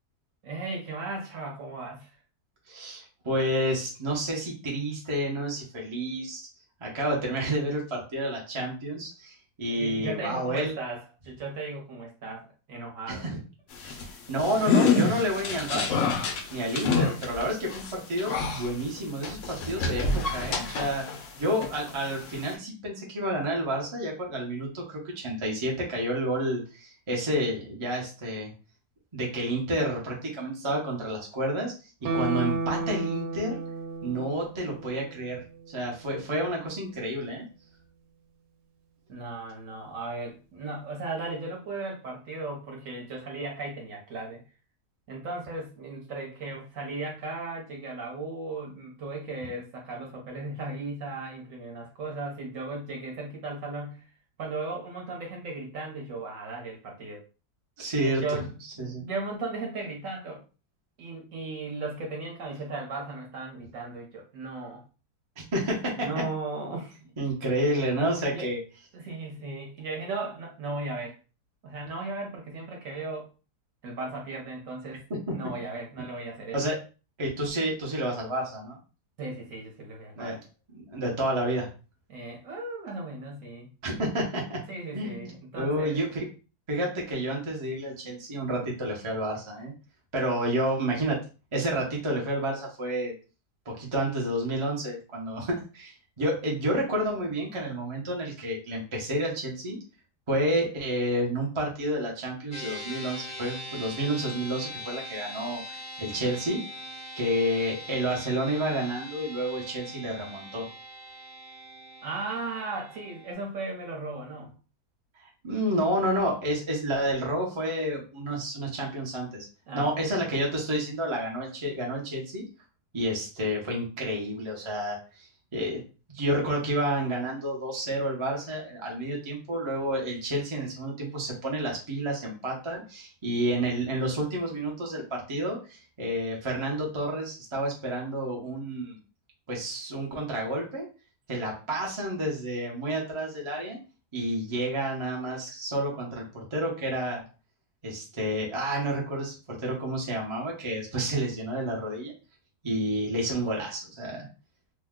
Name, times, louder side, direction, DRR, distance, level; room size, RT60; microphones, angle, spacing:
voice 1, 0.4-2.1 9.7-13.2 39.1-44.4 45.1-54.1 54.4-57.2 58.0-60.4 61.0-64.8 66.0-67.0 68.3-68.5 68.9-71.2 71.6-73.3 73.8-75.0 75.3-76.7 79.2-80.4 82.1-83.7 84.7-86.0 112.0-114.6 119.7-120.3, right 3 dB, 55° right, 0 dB, 1.1 m, -36 dB
voice 2, 2.7-6.4 6.8-10.7 13.1-13.4 13.8-16.1 16.5-21.0 21.4-28.5 29.1-31.7 32.1-33.6 34.0-37.5 57.8-58.4 58.8-59.0 65.5-66.1 67.2-68.6 75.3-75.4 76.5-76.8 77.2-78.8 80.2-80.4 80.7-81.7 83.8-84.6 84.9-86.3 86.7-89.7 90.1-91.2 91.5-93.1 93.7-99.8 100.3-106.6 107.2-110.7 115.4-119.5 119.7-122.4 122.9-125.8 126.1-139.0 139.5-140.9 141.3-143.8 144.1-147.2 147.8-152.1 152.6-154.3, right 1 dB, 30° right, -2 dB, 0.5 m, -30 dB
sound 1, 13.7-21.3 21.6-22.5, left 4 dB, 65° left, 0.7 m, -28 dB
Guitar, 32.0-35.3 35.7-35.8, right 2 dB, 80° right, 1.2 m, -32 dB
sound 2, 102.5-113.3, equal, 15° left, 0.6 m, -42 dB
2.8 x 2.2 x 3.6 m, 0.33 s
omnidirectional pair, 1.8 m